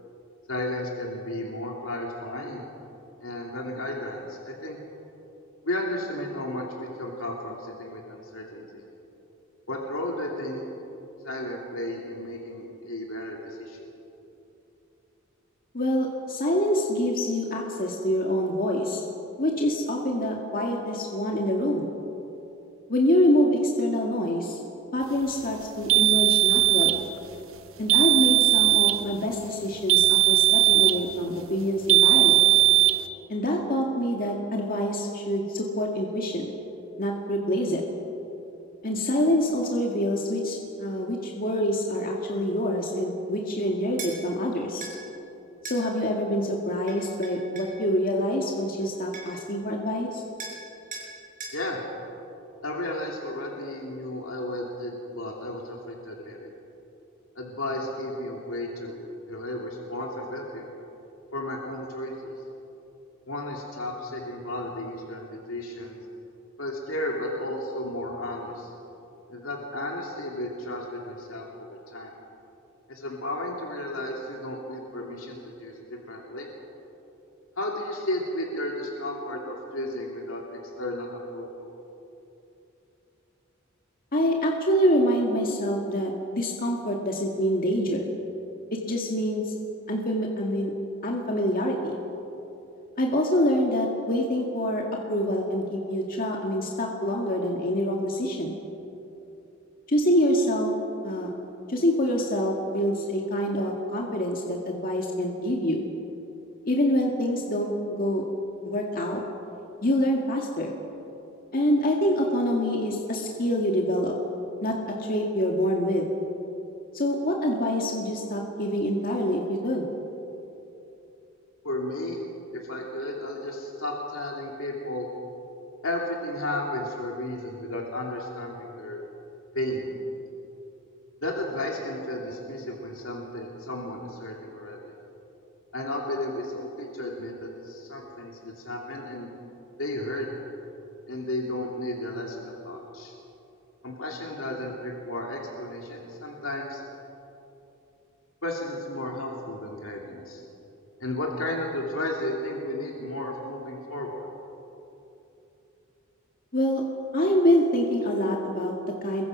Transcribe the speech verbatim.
Silence can be more clarifying and than guidelines. I think we underestimate how much wisdom comes from sitting with uncertainty. What role do you think silence play in making a better decision? Well, silence gives you access to your own voice, which is often the quietest one in the room. When you remove external noise, patterns starts to emerge naturally. And I've made some of my best decisions after stepping away from opinions entirely. And that taught me that advice should support intuition, not replace it. And silence also reveals which, uh, which worries are actually yours and which you inherited from others. So, have you ever been surprised by what you realize once you stop asking for advice? Yeah, I realized already knew I wanted what I was afraid to admit. Advice gave me a way to feel responsibility for my own choices. One is stop seeking validation and decisions, but scary but also more honest. And that honesty built trust with myself over time. It's empowering to realize you don't need permission to choose differently. How do you sit with your discomfort of choosing without external approval? I actually remind myself that discomfort doesn't mean danger. It just means unfam- I mean, unfamiliarity. I've also learned that waiting for approval can keep you tra- I mean, stuck longer than any wrong decision. Choosing yourself, uh, choosing for yourself builds a kind of confidence that advice can give you. Even when things don't go work out, you learn faster. And I think autonomy is a skill you develop, not a trait you're born with. So, what advice would you stop giving entirely if you could? For me, if I could, I'll just stop telling people everything happens for a reason without understanding their pain. That advice can feel dismissive when something someone is hurting already. I now believe it's okay to admit that something that's happened and they hurt and they don't need a lesson to touch. Compassion doesn't require explanation. Sometimes question is more helpful than guidance. And what kind of advice do you think we need more of moving forward? Well, I've been thinking a lot about the kind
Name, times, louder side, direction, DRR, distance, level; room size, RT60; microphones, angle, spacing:
voice 1, 0.5-2.6 3.2-4.8 5.6-8.8 9.7-10.6 11.2-13.8 51.5-51.8 52.6-56.5 57.4-60.7 61.3-62.4 63.3-66.0 66.6-68.7 69.3-71.7 71.9-72.1 72.9-75.8 76.1-76.5 77.6-81.7 121.6-122.2 122.5-125.1 125.8-129.0 129.5-129.9 131.2-134.9 135.7-139.3 139.8-140.3 141.1-143.1 143.8-146.8 148.4-150.4 151.0-154.3, left 1 dB, 85° left, -1 dB, 2.7 m, -33 dB
voice 2, 15.7-19.0 19.4-21.9 22.9-24.6 24.9-27.1 27.8-32.4 33.3-36.5 37.0-37.8 38.8-44.8 45.6-50.2 84.1-88.1 88.7-89.6 89.9-90.7 91.0-92.0 93.0-98.6 99.9-100.7 101.0-101.3 101.7-105.9 106.7-108.2 108.6-109.2 109.8-110.7 111.5-114.2 114.6-116.1 116.9-119.9 156.5-156.8 157.1-159.2, equal, 45° left, 0 dB, 2.1 m, -26 dB
sound 1, 25.9-27.0 27.9-29.0 29.9-31.0 31.9-33.0, right 16 dB, 80° right, 1.2 m, -18 dB
sound 2, 44.0-44.2 44.8-45.0 45.6-45.8 46.9-47.7 48.8-48.9 49.1-49.5 50.4-50.6 50.9-51.1 51.4-51.6, right 3 dB, 40° right, 6.9 m, -38 dB
27.0 x 23.0 x 6.2 m, 2.9 s
head